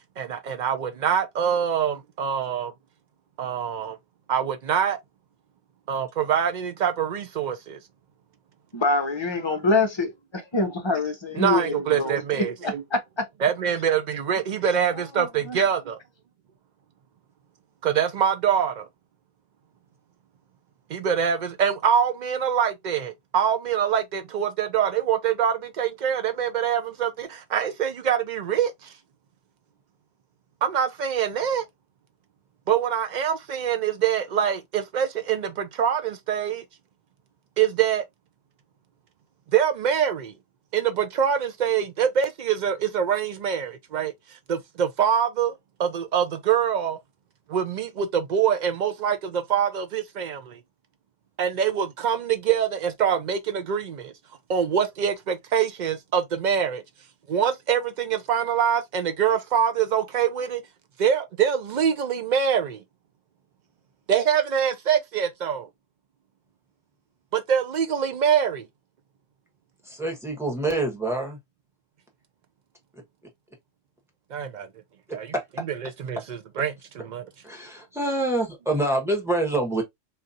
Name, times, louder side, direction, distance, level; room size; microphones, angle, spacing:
voice 1, 0.2-2.7 3.4-3.9 4.3-5.0 5.9-7.8 11.4-12.8 13.4-16.0 17.8-18.8 20.9-28.7 30.6-31.6 32.7-36.6 37.6-38.0 39.5-40.3 40.7-44.1 44.5-45.5 45.8-47.0 47.5-50.4 51.4-54.0 54.5-56.8 57.3-60.6 61.0-62.8 64.1-65.6 67.3-68.6 74.3-74.7 75.1-75.3 75.8-77.2, right 8 dB, 80° right, 0.4 m, -24 dB
voice 2, 8.7-13.0 15.0-15.6, left 3 dB, 30° left, 0.6 m, -26 dB
voice 3, 69.8-71.4 75.1-75.4 77.4-79.8, right 2 dB, ahead, 1.0 m, -26 dB
4.1 x 2.5 x 2.6 m
omnidirectional pair, 1.3 m